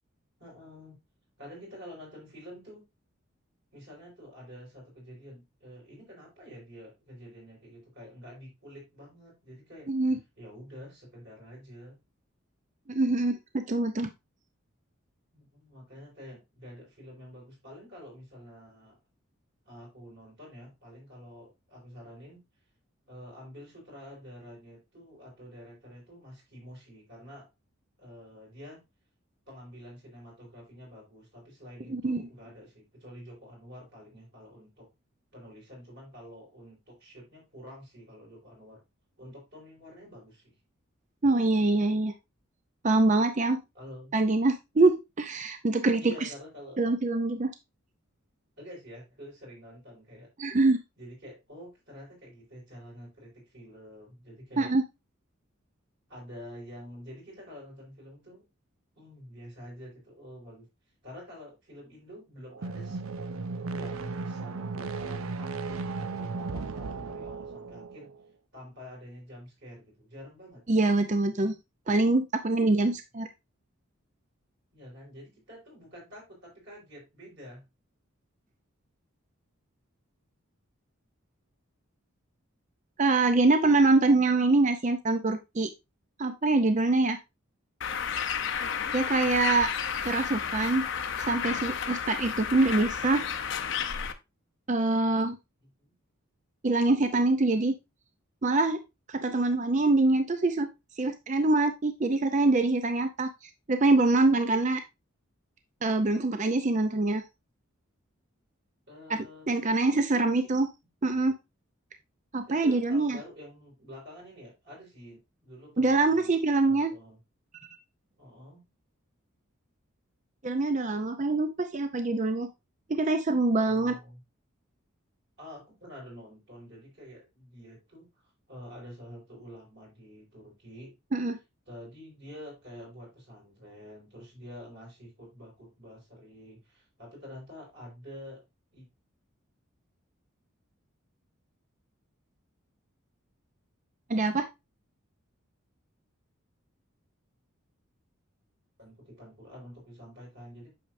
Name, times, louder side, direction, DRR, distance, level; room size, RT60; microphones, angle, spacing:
voice 1, 0.4-0.9 1.4-2.8 3.7-9.9 10.4-12.0 15.3-19.0 19.6-22.4 23.1-27.5 28.0-28.8 29.5-34.9 35.3-38.8 39.2-40.5 43.7-44.1 46.0-46.9 48.6-50.3 51.0-54.7 56.1-58.4 59.0-60.6 61.0-63.3 63.7-68.1 68.5-70.6 74.7-77.6 95.6-95.9 108.9-110.5 112.5-116.4 116.6-117.2 118.2-118.6 123.6-124.2 125.4-128.1 128.5-130.9 131.7-138.4 138.7-138.9 148.8-150.7, equal, 55° right, -3 dB, 5.0 m, -48 dB
voice 2, 9.9-10.2 12.9-14.1 31.9-32.3 41.2-42.1 42.8-43.6 44.1-46.3 46.8-47.5 50.4-50.8 54.6-54.8 70.7-71.5 71.9-73.3 83.0-85.7 86.2-87.2 88.9-89.7 90.0-90.9 91.2-93.2 94.7-95.4 96.6-97.7 98.4-98.8 99.1-100.7 101.0-104.8 105.8-107.2 109.1-110.7 111.0-111.4 112.3-113.2 115.8-116.9 120.4-122.5 122.9-124.0 131.1-131.4 144.1-144.4, right 2 dB, 35° right, 8 dB, 0.5 m, -24 dB
sound 1, 62.5-68.2, right 4 dB, 85° right, 0.6 m, -35 dB
Bird, 87.8-94.1, left 7 dB, 60° left, 0.7 m, -32 dB
8.5 x 6.3 x 2.6 m, 0.23 s
head